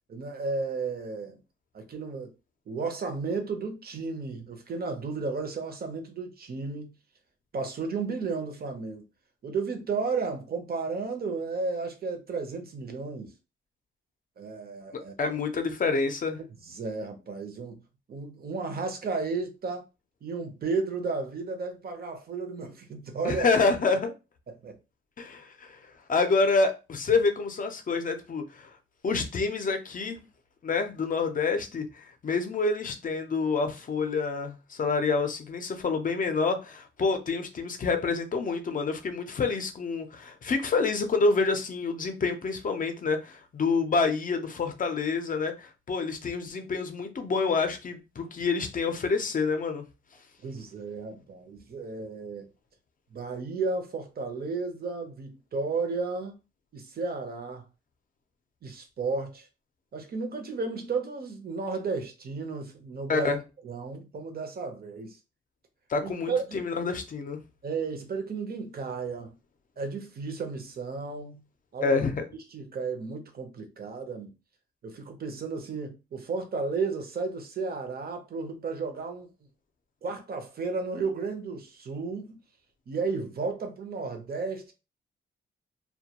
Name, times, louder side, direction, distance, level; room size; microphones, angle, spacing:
voice 1, 0.1-1.4 1.7-2.3 2.7-6.9 7.5-9.0 9.4-13.3 14.4-15.1 16.6-17.8 18.1-19.8 20.2-23.5 24.6-24.7 50.4-52.5 53.1-56.4 56.7-57.6 58.6-59.5 59.9-63.3 63.6-65.2 66.0-66.6 67.6-69.3 69.8-71.4 71.7-72.0 72.5-74.3 74.8-79.3 80.0-82.4 82.9-84.7, right 4 dB, 45° right, 0.7 m, -33 dB
voice 2, 15.2-16.4 23.2-24.1 25.2-25.8 26.1-28.7 29.0-30.2 30.6-49.8 63.1-63.4 65.9-67.4 71.8-72.2, left 4 dB, 40° left, 0.5 m, -27 dB
2.2 x 2.2 x 2.8 m
cardioid pair, 105°, 21 cm